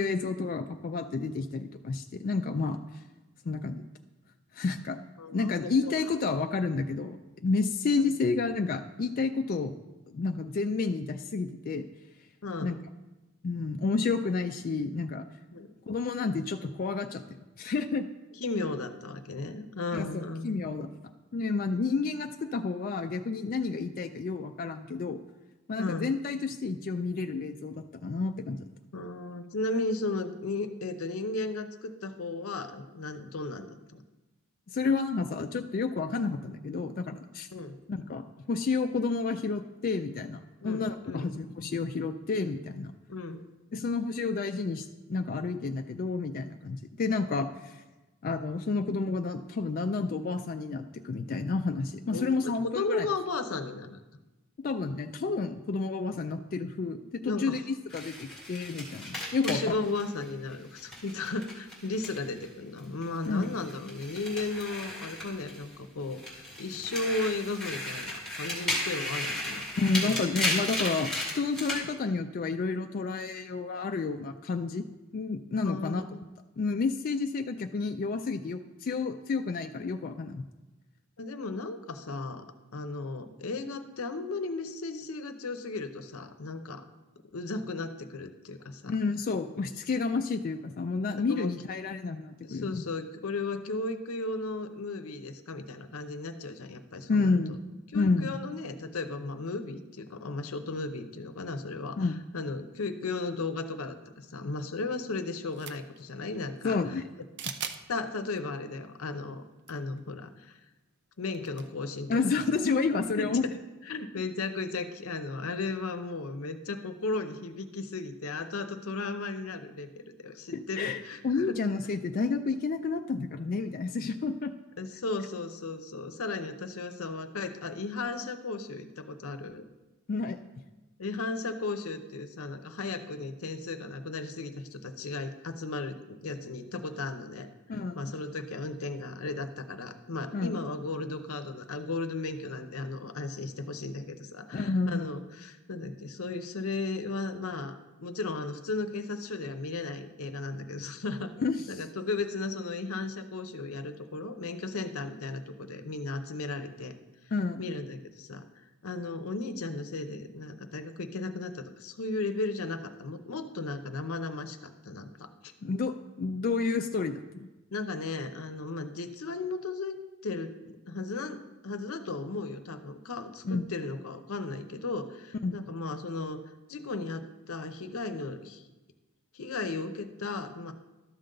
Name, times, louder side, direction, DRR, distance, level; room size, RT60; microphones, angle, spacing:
voice 1, 0.0-2.8 3.4-3.9 4.5-5.0 5.3-9.7 10.1-11.9 12.6-12.8 13.4-15.2 15.9-18.1 19.9-20.1 20.4-20.9 21.3-25.2 25.7-28.6 34.7-37.5 37.9-42.9 43.7-47.8 48.2-53.1 54.6-59.7 63.3-63.6 69.8-74.9 75.1-76.0 76.6-80.4 88.8-92.8 97.1-97.6 97.9-98.4 102.0-102.2 106.6-107.0 112.1-113.4 120.5-124.5 130.1-130.4 137.7-138.1 140.3-140.6 144.5-145.1 151.4-151.8 157.3-157.7 165.6-167.5 173.4-173.6 175.4-175.6, left 4 dB, 40° left, 6 dB, 0.3 m, -30 dB
voice 2, 5.2-5.9 8.0-8.1 12.4-12.8 15.5-15.7 18.4-20.6 25.8-26.1 28.9-34.0 37.5-37.7 40.6-41.3 43.1-43.5 52.1-54.0 57.2-57.6 59.4-69.7 70.0-70.2 75.6-76.2 81.2-82.5 82.7-86.9 87.3-88.9 91.2-91.5 92.4-97.4 97.9-102.0 102.3-106.8 107.9-110.6 111.2-112.2 113.0-113.3 113.9-119.9 120.2-121.6 124.8-129.6 131.0-137.5 137.9-151.3 151.7-156.9 157.6-158.4 158.8-165.5 167.7-169.9 170.2-171.4 171.6-176.4 176.7-178.6 179.3-180.7, left 3 dB, 80° left, 9 dB, 0.7 m, -35 dB
sound 1, 57.9-62.5 62.8-65.7 66.1-71.8, left 1 dB, 5° left, 2.3 m, -35 dB
sound 2, 105.5-106.0 107.4-107.8 108.3-108.4 109.6-109.7 110.0-110.1 111.3-111.7, right 7 dB, 50° right, 0.6 m, -38 dB
12.5 x 6.5 x 3.8 m, 1.1 s
head